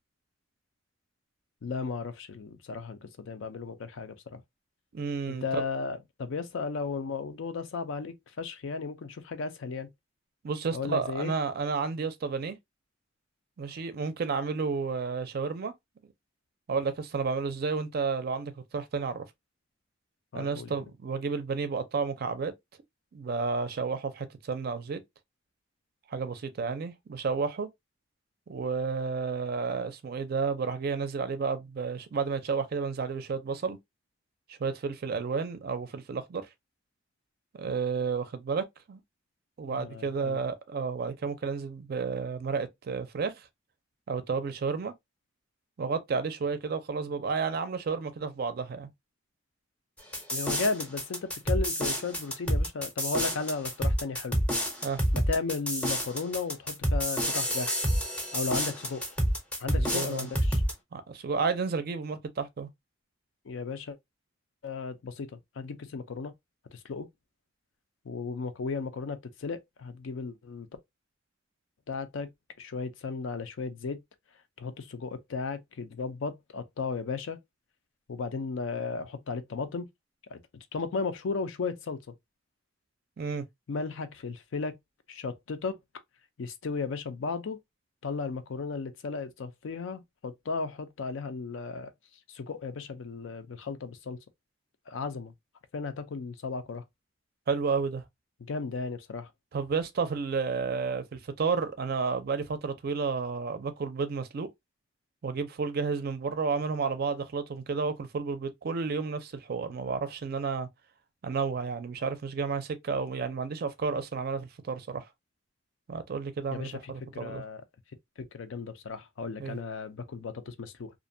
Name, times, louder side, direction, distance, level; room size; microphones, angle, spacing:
voice 1, 1.6-4.4 5.3-9.9 10.7-11.3 20.3-20.7 39.7-40.4 50.3-54.4 55.1-57.8 58.3-59.0 59.6-60.6 63.5-64.0 64.6-66.3 66.7-67.1 68.1-70.7 71.9-72.3 72.6-74.0 74.6-77.4 78.1-79.9 80.3-80.4 80.7-82.1 83.7-84.8 85.1-85.8 86.4-87.6 88.0-91.9 92.3-94.2 94.9-95.3 95.7-96.8 98.4-99.3 116.5-117.6 118.2-120.9, left 4 dB, 80° left, 0.5 m, -35 dB
voice 2, 4.9-5.6 10.4-12.6 13.6-15.7 16.7-19.3 20.3-22.5 23.1-25.0 26.1-27.7 28.5-33.8 34.5-36.5 37.6-39.0 39.6-43.5 44.1-44.9 45.8-48.9 54.8-55.0 59.7-60.3 60.9-62.7 83.2-83.4 97.5-98.0 99.5-104.5 105.2-110.7 111.2-115.0 115.9-117.4 119.4-119.6, right 5 dB, 55° right, 0.4 m, -31 dB
sound 1, 50.1-60.7, equal, 5° left, 0.5 m, -28 dB
2.5 x 2.1 x 2.5 m
head